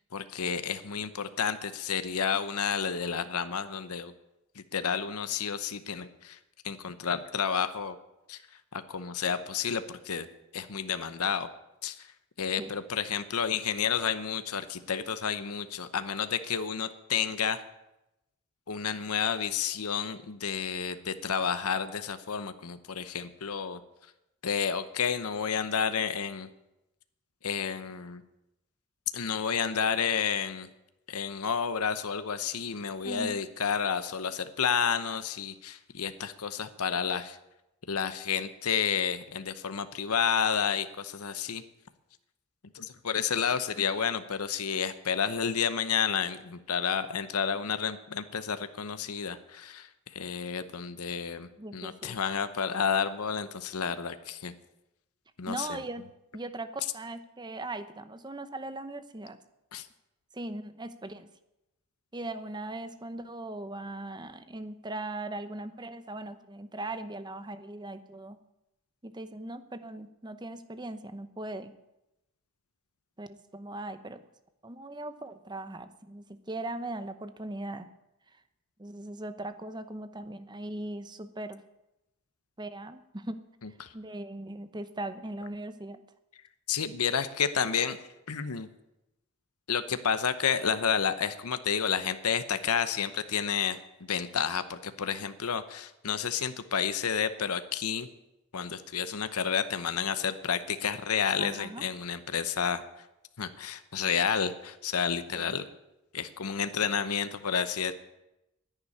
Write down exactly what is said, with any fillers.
porque es muy importante. Sería una de la- de las ramas donde literal uno sí o sí tiene que encontrar trabajo a como sea posible, porque es muy demandado. Eh, pero, por ejemplo, ingenieros hay muchos, arquitectos hay muchos, a menos de que uno tenga una nueva visión de, de trabajar de esa forma, como por ejemplo, eh, ok, no voy a andar en, en- no voy a andar en, en obras o algo así, me voy a Mm, dedicar a solo hacer planos y, y estas cosas para la, la gente en- de forma privada y cosas así. Entonces, por ese lado sería bueno, pero si esperas el día de mañana entrar a, entrar a una re- empresa reconocida, eh, donde no te difícil. van a, pa- a dar bola, entonces la verdad que no No, sé. y, ot- y otra cosa es que, ay, digamos, uno sale de la universidad sin experiencia. Y de una vez cuando va a entrar a alguna empresa, bueno, quiere entrar, envía la hoja de vida y todo, y te dicen, no, pero no tiene experiencia, no puede. Entonces, como, ay, pero pues, ¿cómo voy a poder trabajar si ni siquiera me dan la oportunidad? Entonces, es otra cosa como también ahí súper fea de, de estar en la universidad. Sí, vieras que también lo que pasa que la, la- la- es como te digo, la gente destacada siempre tiene ventaja, porque por ejemplo, no sé si en tu país se dé, pero aquí cuando estudias una carrera te mandan a hacer prácticas reales en, Ajá, en una empresa real, o sea, sí. literal, es como un entrenamiento, por así decirlo,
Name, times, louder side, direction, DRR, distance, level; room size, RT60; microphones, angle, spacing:
voice 1, 0.1-4.1 4.7-6.4 6.6-8.0 8.3-8.4 8.7-10.3 10.5-11.5 11.8-12.1 12.4-17.6 18.7-23.8 24.4-26.5 27.4-28.2 29.1-30.7 31.1-37.4 37.9-41.6 42.7-54.5 55.4-55.8 59.7-59.9 83.8-83.9 86.7-88.0 88.3-88.7 89.7-93.8 94.1-98.1 98.5-102.8 103.4-105.6 106.1-107.9, left 7 dB, 85° left, 11 dB, 0.8 m, -30 dB
voice 2, 33.0-33.4 51.6-52.2 55.5-56.1 56.3-59.4 60.3-61.3 62.1-68.4 69.0-71.7 73.2-74.2 74.6-77.9 78.8-81.6 82.6-83.5 83.9-86.0 101.4-101.9 105.3-105.5, right 2 dB, 20° right, 11 dB, 0.8 m, -39 dB
10.5 x 10.0 x 9.8 m, 0.92 s
head